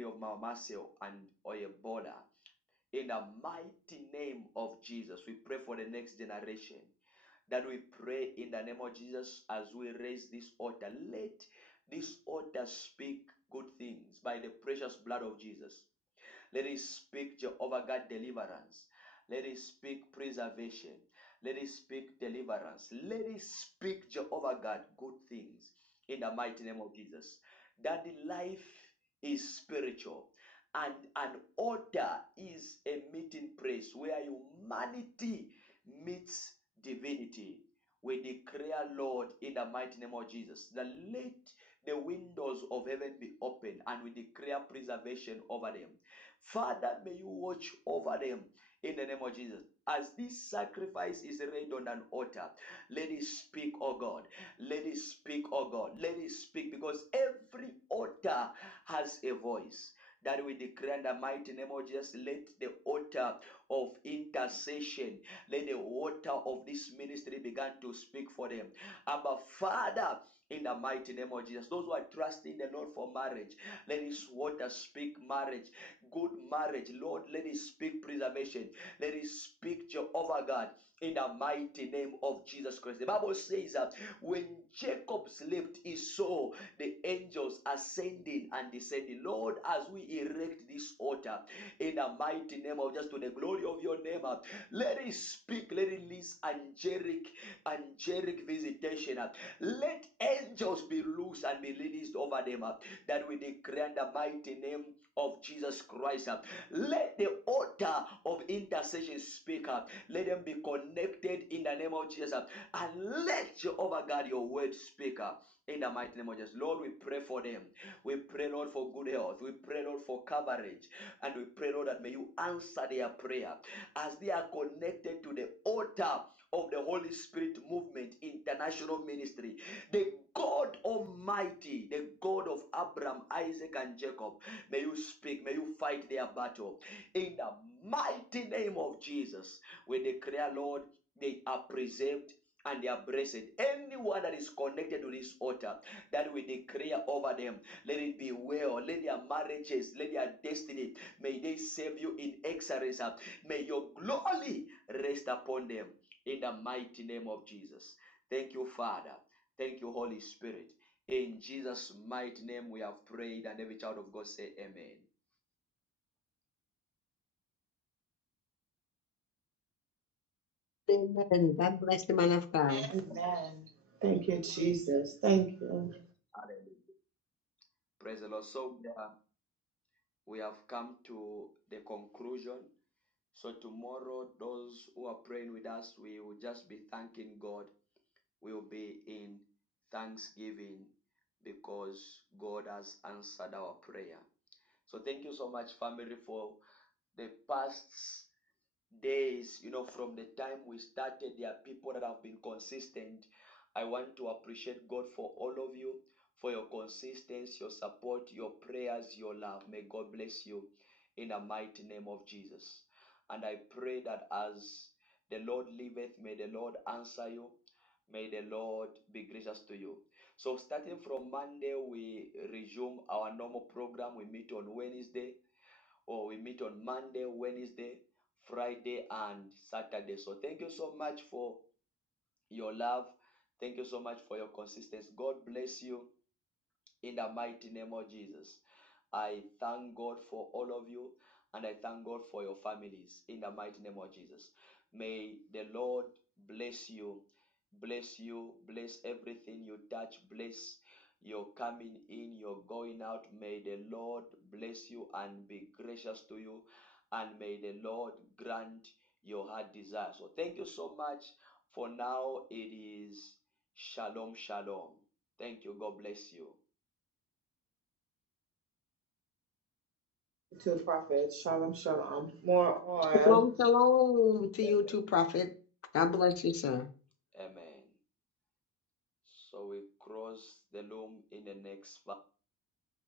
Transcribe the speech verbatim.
of Mama Marcel and Oyebola. In the mighty name of Jesus, we pray for the next generation. That we pray in the name of Jesus as we raise this altar. Let this altar speak good things by the precious blood of Jesus. Let it speak Jehovah God deliverance. Let it speak preservation. Let it speak deliverance. Let it speak Jehovah God good things in the mighty name of Jesus. That the life is spiritual and an altar is a meeting place where humanity meets divinity. We declare, Lord, in the mighty name of Jesus, that let the windows of heaven be open and we declare preservation over them. Father, may you watch over them in the name of Jesus. As this sacrifice is laid on an altar, let it speak, oh God. Let it speak, oh God. Let it speak, because every altar has a voice. That we declare in the mighty name of Jesus, let the altar of intercession, let the altar of this ministry begin to speak for them. Abba Father, in the mighty name of Jesus, those who are trusting the Lord for marriage, let this water speak marriage, good marriage. Lord, let it speak preservation. Let it speak Jehovah God, in the mighty name of Jesus Christ. The Bible says that when Jacob slept, he saw the angels ascending and descending. Lord, as we erect this altar in the mighty name of just to the glory of your name, let it speak, let it release angelic angelic visitation. Let angels be loose and be released over them, that we declare in the mighty name of Jesus Christ. Let the altar of intercession speak up. Let them be connected in the name of Jesus, and let Jehovah God your word speak up in the mighty name of Jesus. Lord, we pray for them. We pray, Lord, for good health. We pray, Lord, for coverage, and we pray, Lord, that may you answer their prayer as they are connected to the altar of the Holy Spirit Movement International Ministry. The God Almighty, the God of Abraham, Isaac, and Jacob, may you speak, may you fight their battle in the mighty name of Jesus. We declare, Lord, they are preserved and they are blessed. Anyone that is connected to this altar, that we declare over them, let it be well. Let their marriages, let their destiny, may they serve you in excellence. May your glory rest upon them in the mighty name of Jesus. Thank you, Father. Thank you, Holy Spirit. In Jesus' mighty name we have prayed, and every child of God say amen. Amen. God bless the man of God. Amen. Thank you, Jesus. Thank you. Hallelujah. Praise the Lord. So uh, we have come to the conclusion. So tomorrow, those who are praying with us, we will just be thanking God. We will be in thanksgiving because God has answered our prayer. So thank you so much, family, for the past days. You know, from the time we started, there are people that have been consistent. I want to appreciate God for all of you, for your consistency, your support, your prayers, your love. May God bless you in the mighty name of Jesus. And I pray that as the Lord liveth, may the Lord answer you. May the Lord be gracious to you. So starting from Monday, we resume our normal program. We meet on Wednesday, or we meet on Monday, Wednesday, Friday, and Saturday. So thank you so much for your love. Thank you so much for your consistency. God bless you in the mighty name of Jesus. I thank God for all of you, and I thank God for your families in the mighty name of Jesus. May the Lord bless you, bless you, bless everything you touch, bless your coming in, your going out. May the Lord bless you and be gracious to you, and may the Lord grant your heart desire. So thank you so much. For now, it is shalom, shalom. Thank you. God bless you. To Prophet, shalom, shalom. More oil. Shalom, shalom to you too, Prophet. God bless you, sir. Amen. So we cross the loom in the next five.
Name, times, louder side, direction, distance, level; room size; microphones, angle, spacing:
voice 1, 0.0-2.2 2.9-6.8 7.2-13.2 13.5-15.8 16.2-25.7 26.1-28.9 29.2-36.5 36.8-37.6 38.0-49.6 49.9-126.3 126.5-140.8 141.2-142.2 142.6-155.9 156.3-159.2 159.6-160.7 161.1-165.0 173.1-173.3 176.3-176.7 178.0-179.1 180.3-182.7 183.3-187.7 188.4-189.4 189.9-190.9 191.4-194.2 194.9-196.8 197.2-198.2 198.9-206.0 206.4-214.9 215.3-217.5 218.1-225.3 225.6-225.8 226.1-228.0 228.5-231.6 232.5-233.1 233.6-236.0 237.0-246.1 246.4-247.2 247.7-258.8 259.2-263.3 263.8-264.9 265.4-266.5 274.6-274.9 277.3-277.9 279.3-282.1, left 1 dB, 5° left, 1.0 m, -41 dB
voice 2, 170.9-172.9 273.3-275.5 275.9-276.9, left 7 dB, 50° left, 0.5 m, -28 dB
voice 3, 172.7-173.6 174.0-175.9 270.6-273.4, right 5 dB, 50° right, 1.1 m, -31 dB
5.3 x 3.0 x 2.3 m
cardioid pair, 90°, 30 cm